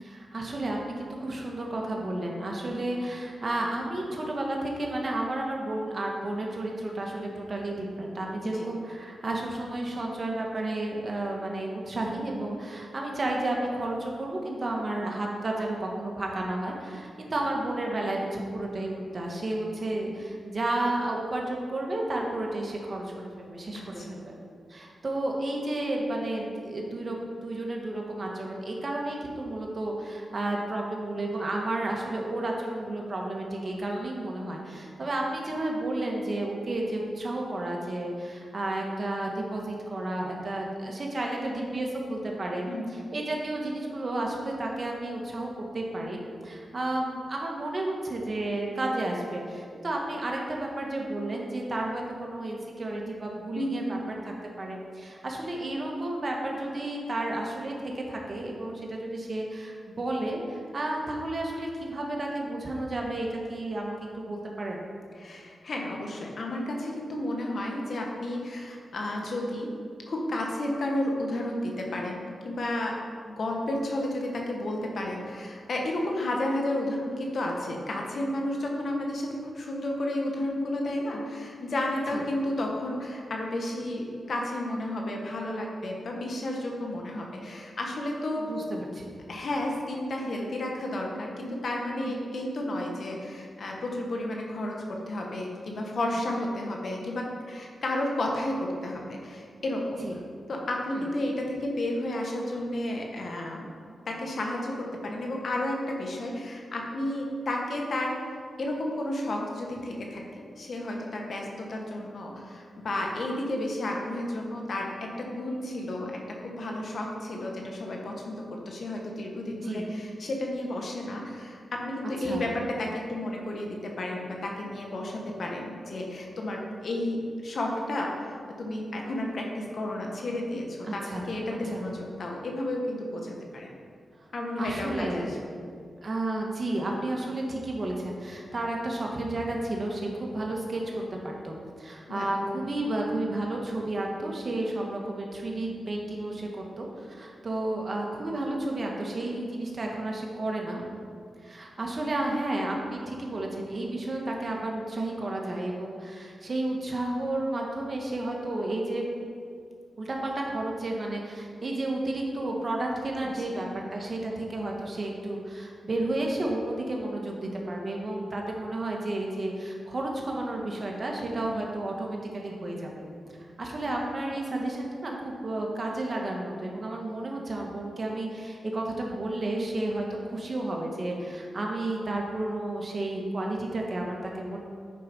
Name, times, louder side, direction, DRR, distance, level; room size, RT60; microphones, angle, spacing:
voice 1, 0.0-24.3 24.7-64.9 82.1-82.2 88.4-89.1 92.0-92.2 96.1-96.2 100.0-100.1 100.9-101.0 119.6-119.8 122.2-122.5 130.9-131.9 134.6-135.3 136.0-150.8 151.4-159.1 160.0-173.0 173.6-184.6, right 1 dB, 45° right, -1 dB, 1.6 m, -32 dB
voice 2, 23.7-24.2 42.7-43.0 53.5-54.0 65.2-69.7 70.1-73.0 73.2-88.5 89.3-100.0 100.5-103.7 104.1-108.2 108.6-133.7 134.3-135.3 142.1-142.3, left 1 dB, 65° left, 0 dB, 1.5 m, -32 dB
9.3 x 5.1 x 5.4 m, 2.2 s
cardioid pair, 65°, 0 cm